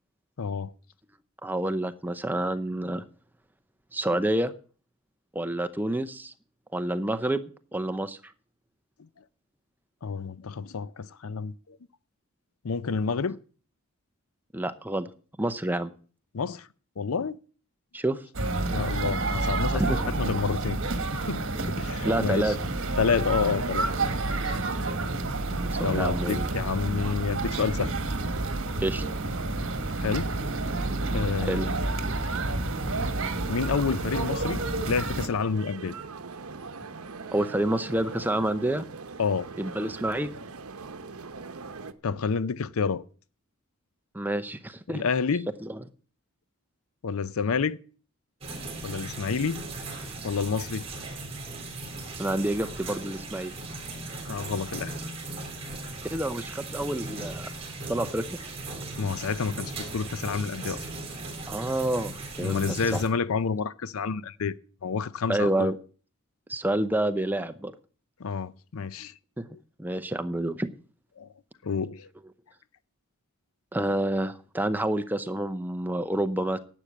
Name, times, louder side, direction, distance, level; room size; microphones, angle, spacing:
voice 1, 0.4-0.7 10.0-11.8 12.6-13.4 16.3-16.7 17.0-17.4 18.7-20.8 21.3-21.4 21.7-22.5 23.0-23.9 25.8-27.9 30.0-30.3 31.1-31.7 33.5-35.9 39.2-39.5 42.0-43.0 44.9-45.5 47.0-47.8 48.8-49.6 50.2-50.8 54.3-54.9 59.0-60.8 62.4-64.5 64.8-65.7 68.2-69.1 71.2-71.3 71.6-72.1, left 5 dB, 75° left, 0.5 m, -29 dB
voice 2, 1.4-3.0 3.9-4.5 5.3-6.3 6.7-7.4 7.7-8.2 14.5-15.1 15.4-15.9 17.9-18.2 19.7-20.2 22.0-22.6 25.7-26.5 28.8-29.1 31.4-31.7 37.3-38.8 39.6-40.3 44.1-45.1 45.6-45.8 52.2-53.6 56.1-57.5 57.9-58.4 61.5-63.0 65.3-65.8 66.5-67.7 69.4-69.5 69.8-70.7 73.7-76.6, right 1 dB, 10° right, 0.6 m, -28 dB
sound 1, 18.3-35.3, right 2 dB, 60° right, 1.5 m, -29 dB
sound 2, 22.0-41.9, right 4 dB, 75° right, 0.9 m, -42 dB
sound 3, 48.4-63.1, right 2 dB, 25° right, 3.7 m, -38 dB
11.5 x 8.1 x 7.4 m
head